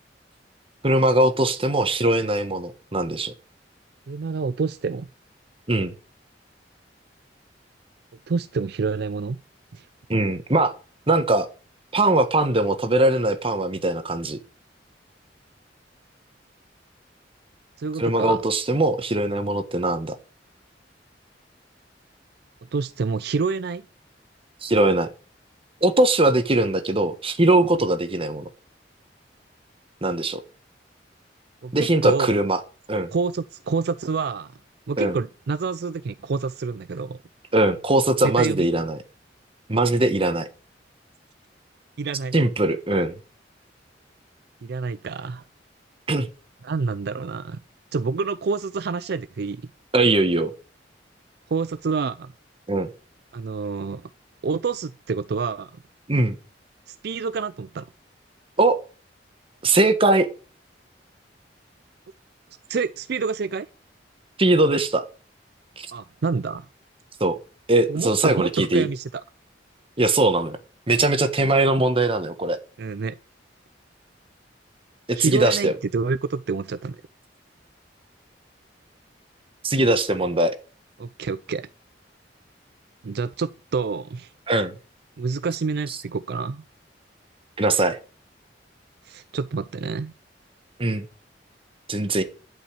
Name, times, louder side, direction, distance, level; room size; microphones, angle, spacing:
voice 1, 0.8-3.3 5.7-5.9 10.1-10.7 11.1-11.5 11.9-14.4 18.0-20.1 24.6-25.1 25.8-28.5 30.0-30.4 31.7-32.6 32.9-33.1 35.0-35.1 37.5-39.0 39.7-40.5 42.3-43.1 46.1-46.3 49.9-50.5 52.7-52.9 56.1-56.3 58.6-58.8 59.6-60.3 64.4-65.1 65.8-65.9 67.2-67.4 67.7-68.9 70.0-70.6 70.9-72.6 75.1-75.7 79.6-80.5 84.5-84.7 87.6-88.0 90.8-91.1 91.9-92.2, right 2 dB, 30° right, 1.3 m, -21 dB
voice 2, 4.1-5.1 8.3-9.4 9.7-9.9 17.8-18.4 22.7-23.8 31.6-32.3 33.1-34.5 34.9-37.2 38.2-38.7 42.0-42.4 44.6-45.4 46.6-47.6 47.9-49.7 51.5-52.3 53.3-54.0 54.4-55.8 56.9-57.9 62.7-63.7 65.9-66.7 67.9-69.2 72.8-73.2 75.1-77.0 81.0-81.7 83.0-84.3 85.2-86.6 89.0-90.1, right 4 dB, 60° right, 0.4 m, -27 dB
11.5 x 5.5 x 8.8 m
head